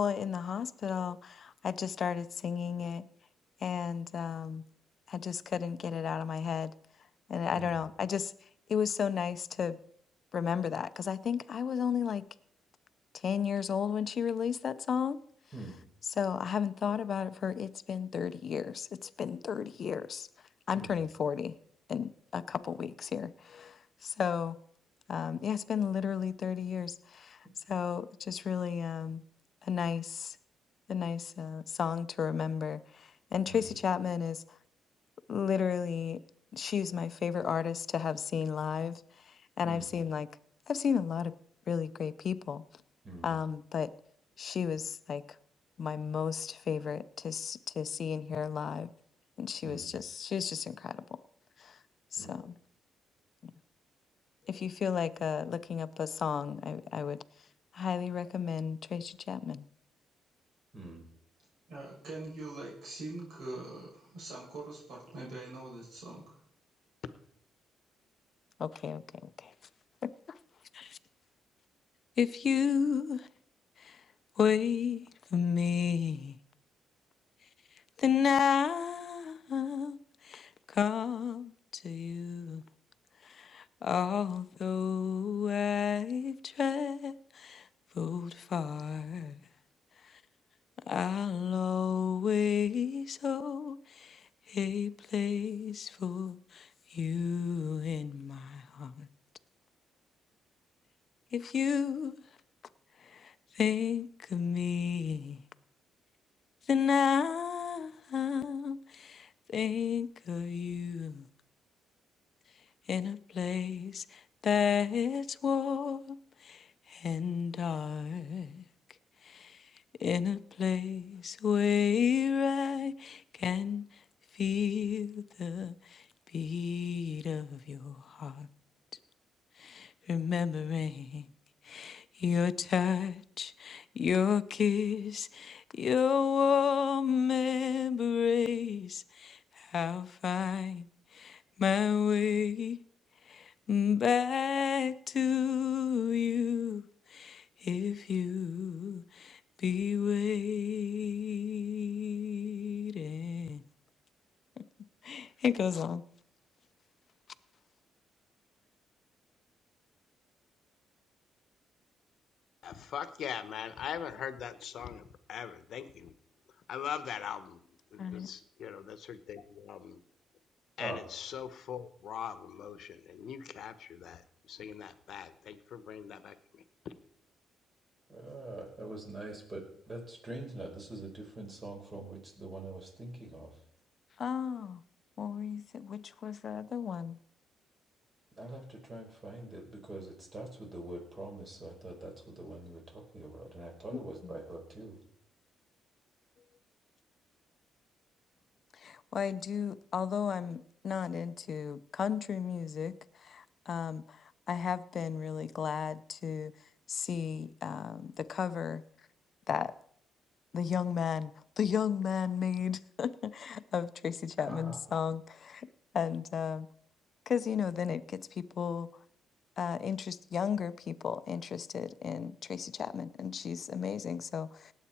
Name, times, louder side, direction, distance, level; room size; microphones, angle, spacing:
voice 1, 0.0-3.0 3.6-4.7 5.1-6.7 7.3-8.3 8.7-9.8 10.3-12.3 13.1-15.2 16.2-20.3 20.7-21.6 21.9-24.6 25.1-29.2 29.6-30.4 30.9-34.4 35.3-36.2 36.5-40.3 40.7-41.3 41.7-42.6 43.2-43.9 44.4-45.2 45.8-48.9 49.4-51.2 51.6-51.8 52.1-52.6 54.5-57.2 57.7-59.6 68.6-69.0 69.4-69.5 70.0-70.4 70.7-71.0 72.2-73.3 73.8-74.0 74.4-76.4 78.0-82.6 83.2-87.7 87.9-89.4 90.0-90.2 90.9-99.1 101.3-102.2 103.0-105.4 106.7-111.3 112.9-118.7 119.2-119.7 120.0-124.0 124.3-126.1 126.3-128.5 129.6-131.3 131.6-140.9 141.1-142.8 143.3-146.8 147.1-153.6 154.6-154.7 155.0-156.0 168.0-168.3 184.2-184.8 185.2-187.2 194.2-194.3 198.8-202.9 203.2-206.5 206.9-208.8 209.5-209.7 210.5-215.7 215.9-216.7 217.3-218.9 219.6-224.7, left 7 dB, 55° left, 0.6 m, -32 dB
voice 2, 61.7-66.4, right 2 dB, 70° right, 6.5 m, -43 dB
voice 3, 162.6-166.1 166.7-167.6 167.9-170.0 170.8-177.0, left 9 dB, 70° left, 1.0 m, -41 dB
voice 4, 178.1-183.5 188.4-195.0 214.4-214.8, right 2 dB, 30° right, 5.1 m, -44 dB
18.0 x 8.2 x 4.4 m
cardioid pair, 90°, 0 cm